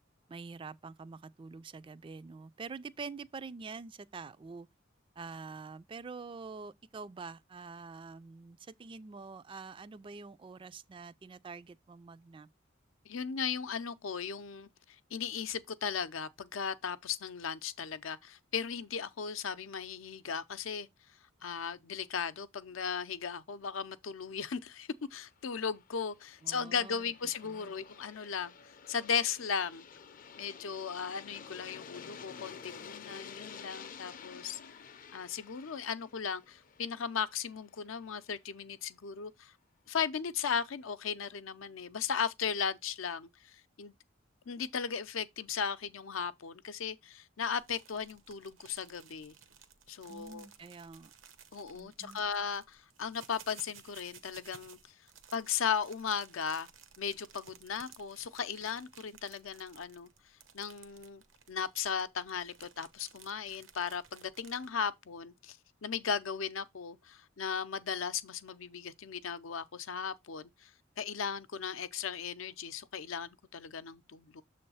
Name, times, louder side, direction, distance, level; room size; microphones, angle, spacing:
voice 1, 0.3-4.7 5.2-12.5 26.4-27.1 27.4-27.7 50.1-51.1 51.7-52.2, right 4 dB, 25° right, 0.3 m, -46 dB
voice 2, 13.1-14.7 15.1-20.9 21.4-29.8 30.4-34.6 35.1-39.5 39.9-43.9 44.5-49.3 49.9-50.5 51.5-54.8 55.3-56.7 57.0-60.1 60.5-61.2 61.5-70.7 71.0-74.4, left 6 dB, 85° left, 0.6 m, -36 dB
Aircraft, 25.4-38.2, left 6 dB, 45° left, 0.5 m, -51 dB
sound 1, 47.6-64.7, right 8 dB, 80° right, 0.8 m, -57 dB
6.9 x 3.3 x 5.5 m
head